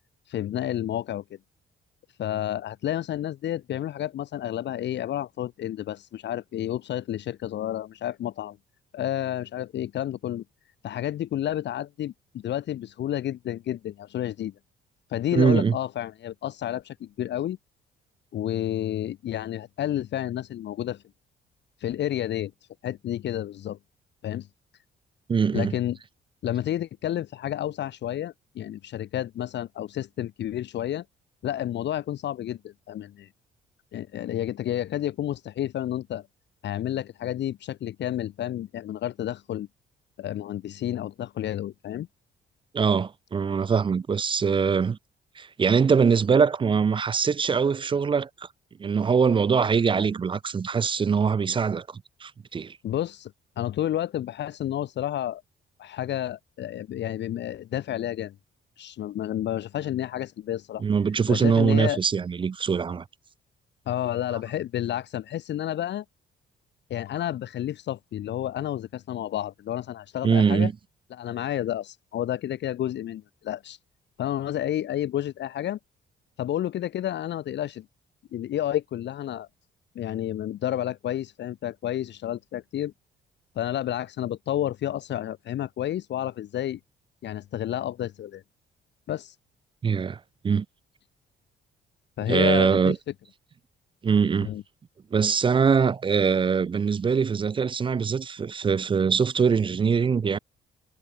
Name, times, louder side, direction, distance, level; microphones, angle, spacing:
voice 1, 0.3-1.2 2.2-8.6 8.9-10.4 10.8-14.5 15.1-17.6 18.3-21.0 21.8-22.5 22.8-23.8 24.2-24.5 25.5-26.0 26.4-31.0 31.4-33.3 33.9-36.3 36.6-39.7 40.2-42.1 52.8-55.4 55.8-58.3 58.8-60.8 61.3-62.0 63.9-66.0 66.9-70.7 71.1-73.8 74.2-75.8 76.4-77.8 78.3-79.5 79.9-82.9 83.6-86.8 87.2-88.4 89.1-89.4 92.2-92.9 94.4-94.6, left 12 dB, 65° left, 0.8 m, -30 dB
voice 2, 15.3-15.7 25.3-25.7 42.7-45.0 45.4-48.3 48.8-51.9 52.2-52.8 60.8-63.0 70.2-70.7 89.8-90.7 92.3-93.0 94.0-94.5 95.1-100.4, right 6 dB, 25° right, 0.4 m, -22 dB
cardioid pair, 90°, 20 cm